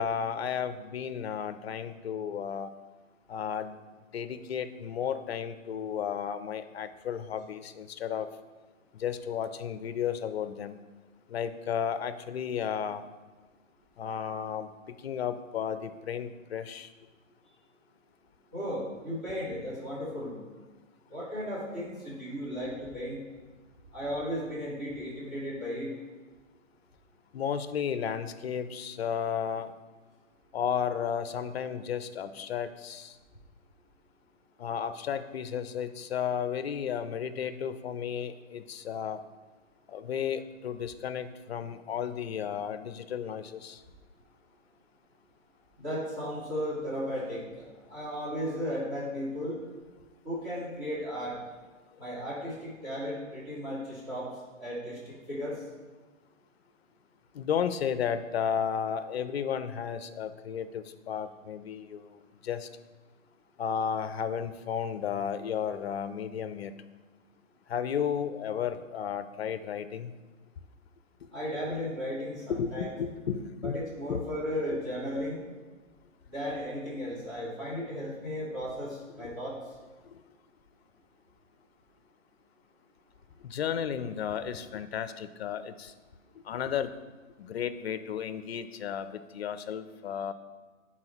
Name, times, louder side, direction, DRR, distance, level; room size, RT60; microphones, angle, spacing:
voice 1, 0.0-2.7 3.3-3.8 4.1-8.3 8.9-10.8 11.3-13.1 14.0-14.7 15.0-16.9 27.3-29.7 30.5-33.2 34.6-39.2 39.9-43.8 57.3-62.7 63.6-66.7 67.7-70.1 72.5-73.8 74.1-74.2 80.1-80.2 83.4-85.9 86.4-86.9 87.4-90.3, left 8 dB, 50° left, 12 dB, 0.6 m, -33 dB
voice 2, 18.5-20.4 21.1-23.2 23.9-25.9 45.8-49.6 50.2-51.4 52.0-54.3 54.6-55.6 71.3-72.9 73.6-75.4 76.3-79.6, equal, 20° right, -9 dB, 2.3 m, -35 dB
11.0 x 4.3 x 3.0 m, 1.3 s
hypercardioid pair, 155°, 40 cm